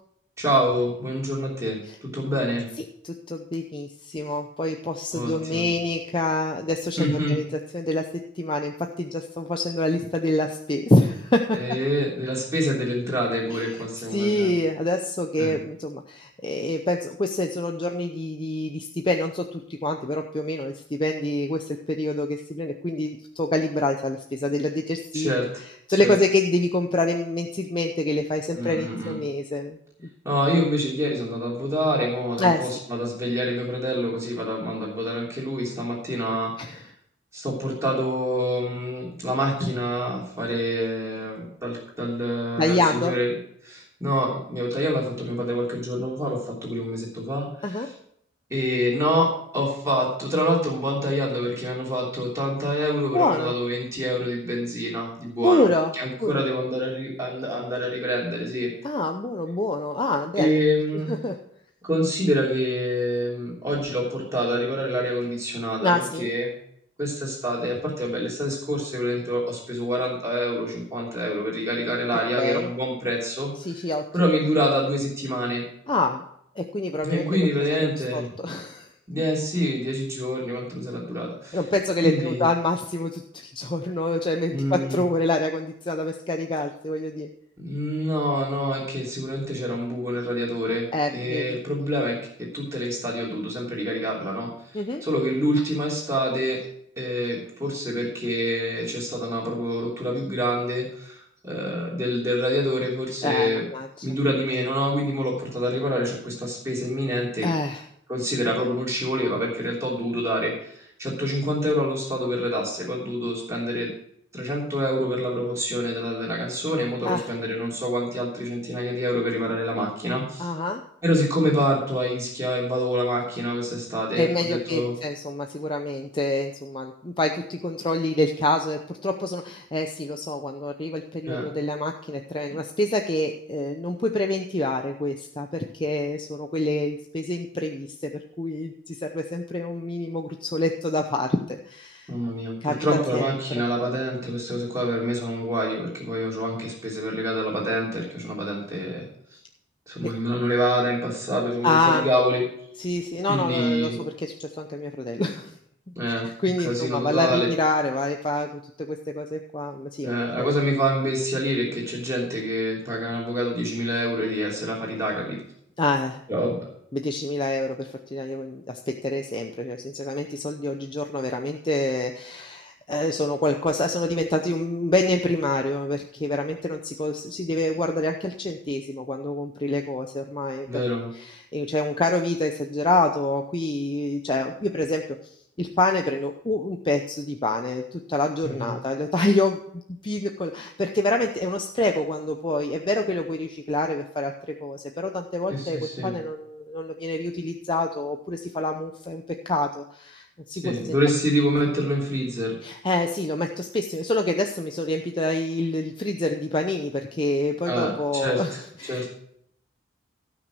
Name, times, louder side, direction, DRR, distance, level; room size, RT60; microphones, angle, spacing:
voice 1, 0.4-2.7 5.1-5.7 7.0-7.4 11.5-14.6 15.4-15.6 25.1-25.5 25.9-26.1 28.5-29.2 30.2-36.8 37.3-43.3 43.6-47.9 48.5-58.7 60.4-61.1 61.8-66.5 67.0-73.8 74.1-75.6 77.0-78.3 79.1-81.6 82.0-82.5 84.5-85.0 87.6-90.9 91.1-96.6 97.0-103.6 104.0-107.5 108.1-113.9 114.3-120.5 121.0-124.9 131.2-131.4 142.1-149.1 149.3-149.4 149.9-152.4 153.3-154.0 155.9-156.3 156.6-157.5 160.0-165.4 166.3-166.6 180.7-181.1 188.4-188.7 195.5-196.1 200.5-202.5 207.6-209.1, equal, 15° right, -4 dB, 3.2 m, -26 dB
voice 2, 3.0-7.5 7.7-8.1 8.4-11.6 13.5-13.8 14.1-25.3 25.9-29.8 32.4-32.7 36.6-36.8 42.6-43.1 47.6-47.9 53.1-53.5 55.4-55.9 56.2-56.3 58.8-60.6 61.1-61.4 65.8-66.3 72.4-72.7 73.6-74.0 75.9-76.2 76.6-77.2 77.6-78.9 81.5-87.3 90.9-91.6 94.7-95.0 103.2-104.1 107.4-107.8 117.0-117.3 120.4-120.8 124.2-138.1 138.4-142.1 142.6-143.3 150.0-150.1 151.6-152.1 152.8-155.5 156.2-160.5 165.8-166.2 166.9-180.7 181.1-201.0 202.6-209.1, left 2 dB, 25° left, 4 dB, 0.7 m, -26 dB
16.5 x 6.1 x 6.2 m, 0.71 s
head